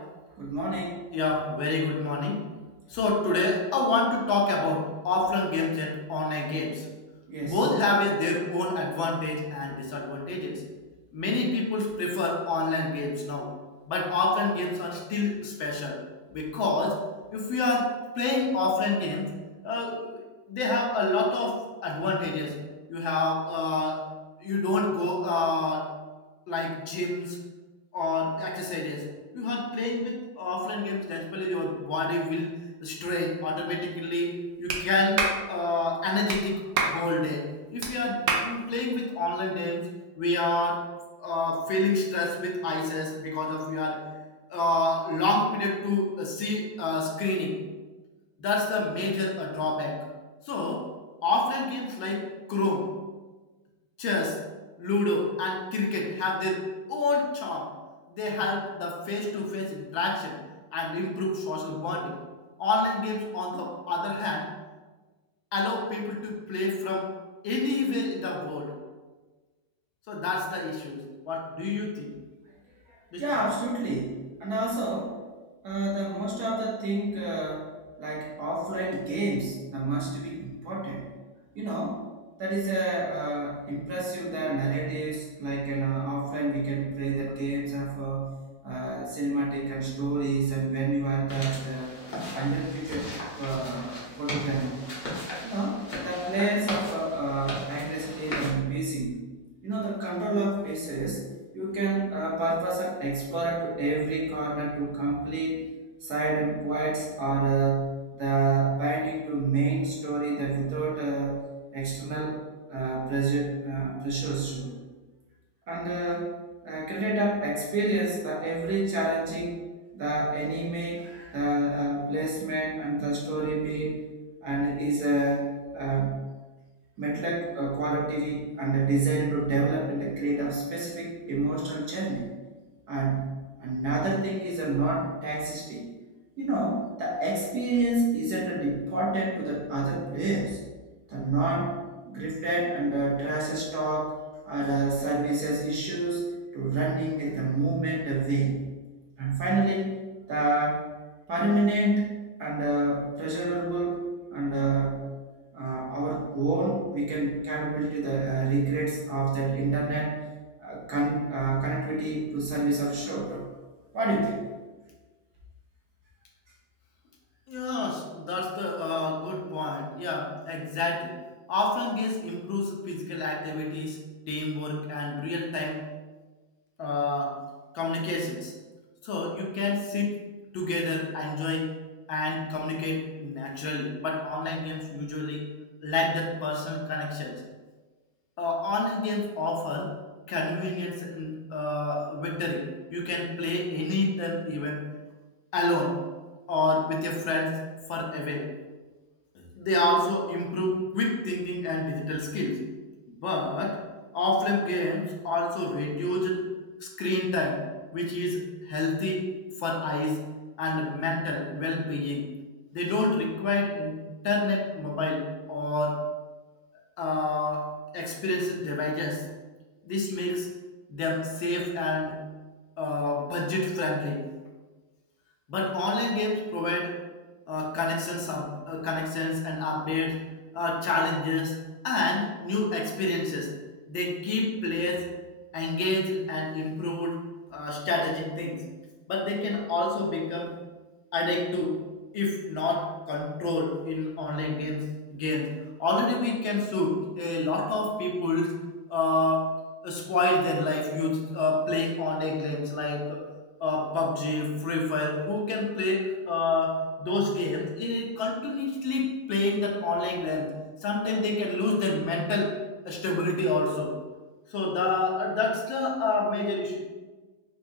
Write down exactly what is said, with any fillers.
Good morning. Yeah, very good morning. So today I want to talk about offline games and online games. Yes. Both have a- their own advantage and disadvantages. Many people prefer online games now, but offline games are still special because if we are playing offline games, uh, they have a lot of advantages. You have uh, you don't go uh, like gyms or exercises. You are playing with offline games, naturally your body will strain automatically. You can uh, energetic whole day. If you are playing with online games, we are uh, feeling stress with eyes because of we are uh, long period to uh, see uh, screening. That's the major uh, drawback. So offline games like Chrome, chess, ludo, and cricket have their own charm. They help the face-to-face interaction and improve social bonding. Online games, on the other hand, allow people to play from anywhere in the world. So that's the issues. What do you think? Which Yeah, one? absolutely. And also, uh, the most of the thing uh, like offline games, the must be important. You know, that is a uh, impressive the narratives like an uh, offline we can play that games of uh, uh, cinematic and stories and when you are that uh, undefeated uh, protagonist. You know, the players of uh, uh, aggressive and pacing. You know, the control of pieces you can uh, purpose and explore to every corner to complete side and quiets or uh, the binding to main story that without uh, external uh, pressure, uh, pressures too. And uh, uh, credit of experience the every challenging the anime the uh, placement and the story beat and is a uh, metallic uh, quality and the design to develop in the create of specific emotional journey. And another thing is a non-toxicity. You know, the experience isn't important to the other players. The non-grifted and the trash stock or the services issues to running with the movement away. And finally, the permanent and uh, pleasurable and uh, uh, our own we can capability the uh, regrets of that internet uh, con- uh, connectivity to service of short. What do you think? Yes, that's the uh, good point. Yeah, exactly. Offline games improves physical activities, teamwork, and real-time uh, communications. So you can sit together, enjoy, and communicate naturally. But online games usually lack that personal connections. Uh, online games offer convenience and uh, victory. You can play anytime, even alone or with your friends forever. They also improve quick thinking and digital skills. But offline games also reduce screen time, which is healthy for eyes and mental well-being. They don't require internet, mobile, or uh, experienced devices. This makes them safe and uh, budget friendly. But online games provide uh, connections, up, uh, connections and updates, uh, challenges, and new experiences. They keep players engaged and improve uh, strategic things. But they can also become addictive if not controlled in online games. Games already we can see a lot of people uh, spoil their life use uh, playing online games like uh, P U B G, Free Fire, who can play uh, those games, eh, continuously playing that online games. Sometimes they can lose their mental stability also. So the that's the uh, major issue.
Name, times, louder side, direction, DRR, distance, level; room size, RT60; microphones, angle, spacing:
voice 1, 0.4-1.0 7.3-7.6 73.2-75.1 75.6-77.7 78.0-81.1 81.5-82.0 82.4-88.4 88.6-91.9 92.3-93.1 93.3-94.8 95.4-95.7 96.0-99.2 99.6-101.2 101.5-105.6 106.0-111.4 111.7-112.4 112.7-114.7 115.7-116.3 116.6-119.5 119.9-124.0 124.4-125.5 125.7-126.2 127.0-132.3 132.9-135.8 136.4-140.6 141.1-141.7 142.1-144.1 144.5-146.2 146.5-148.7 149.2-149.9 150.3-150.9 151.3-152.0 152.4-154.0 154.3-155.1 155.5-160.2 160.6-163.5 163.9-164.4, right 2 dB, 65° right, -4 dB, 1.1 m, -28 dB
voice 2, 1.1-2.4 2.9-6.9 7.4-10.6 11.1-13.5 13.9-16.0 16.3-17.0 17.3-17.9 18.2-19.3 19.6-20.2 20.5-21.6 21.8-22.5 22.9-24.0 24.4-25.9 26.5-27.4 27.9-29.0 29.3-32.5 32.8-37.4 37.7-39.9 40.2-40.8 41.2-44.0 44.5-47.5 48.4-50.0 50.5-50.8 51.2-52.2 52.5-52.8 54.0-54.4 54.8-56.6 56.9-57.7 58.1-60.4 60.7-62.2 62.6-64.5 65.5-67.1 67.4-68.7 70.1-72.1 73.1-73.5 167.5-171.2 171.5-174.0 174.3-175.8 176.8-177.3 177.7-178.5 179.0-180.1 180.5-181.7 182.1-185.4 185.8-187.4 188.4-189.9 190.3-192.6 192.9-194.8 195.5-196.0 196.5-197.6 197.9-198.5 199.3-202.6 203.2-203.8 204.1-206.4 206.8-207.6 207.9-209.3 209.6-210.2 210.6-212.2 212.7-214.0 214.2-216.0 217.0-217.7 217.9-219.2 219.8-220.5 220.9-222.1 222.8-224.2 225.5-226.9 227.5-230.2 230.5-231.5 231.8-233.5 233.9-235.1 235.5-237.2 237.5-238.6 239.1-240.5 241.1-241.8 242.1-244.8 245.1-245.5 245.8-248.5 248.9-249.5 249.8-253.2 253.6-260.5 260.8-262.5 262.8-263.9 264.5-266.8, left 2 dB, 80° left, 0 dB, 1.5 m, -28 dB
Clapping, 34.7-34.8 35.2-35.4 36.3-36.4 36.8-37.0 37.8-37.9 38.3-38.5, right 4 dB, 80° right, 1.4 m, -25 dB
sound 1, 91.3-98.5, left 1 dB, 45° left, 0.5 m, -37 dB
4.8 x 2.6 x 2.7 m, 1.3 s
omnidirectional pair, 2.2 m